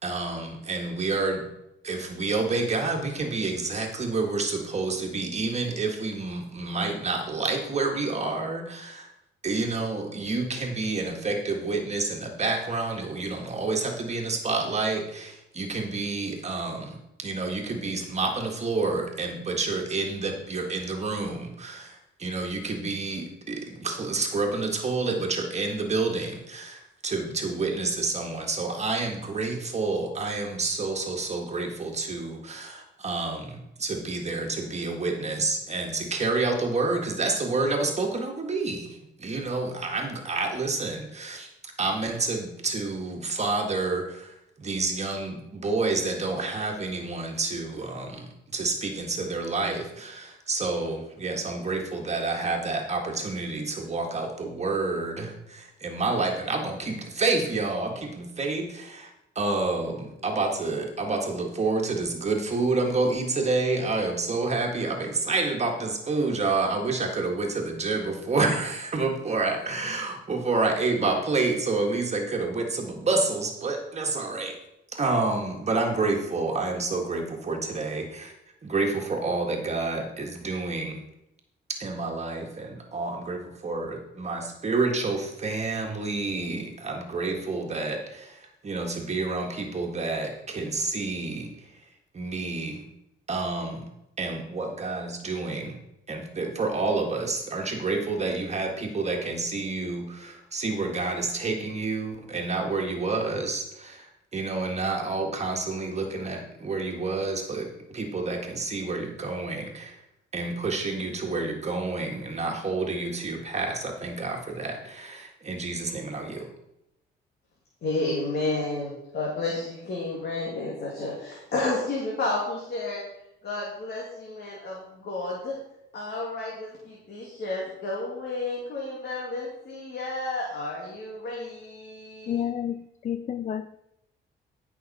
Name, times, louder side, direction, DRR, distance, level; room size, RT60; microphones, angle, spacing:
voice 1, 0.0-1.5 1.8-9.1 9.4-41.5 41.8-74.5 74.9-78.3 78.6-81.0 81.8-91.5 92.1-92.9 93.3-93.9 94.2-95.8 96.1-107.7 107.9-110.0 110.3-116.5, right 3 dB, 35° right, 2 dB, 1.7 m, -29 dB
voice 2, 117.8-123.0 123.4-125.6 125.9-132.4, left 2 dB, 55° left, -3 dB, 2.3 m, -31 dB
voice 3, 132.3-133.7, left 9 dB, 40° left, 14 dB, 0.4 m, -30 dB
14.5 x 5.9 x 4.2 m, 0.84 s
cardioid pair, 90°, 20 cm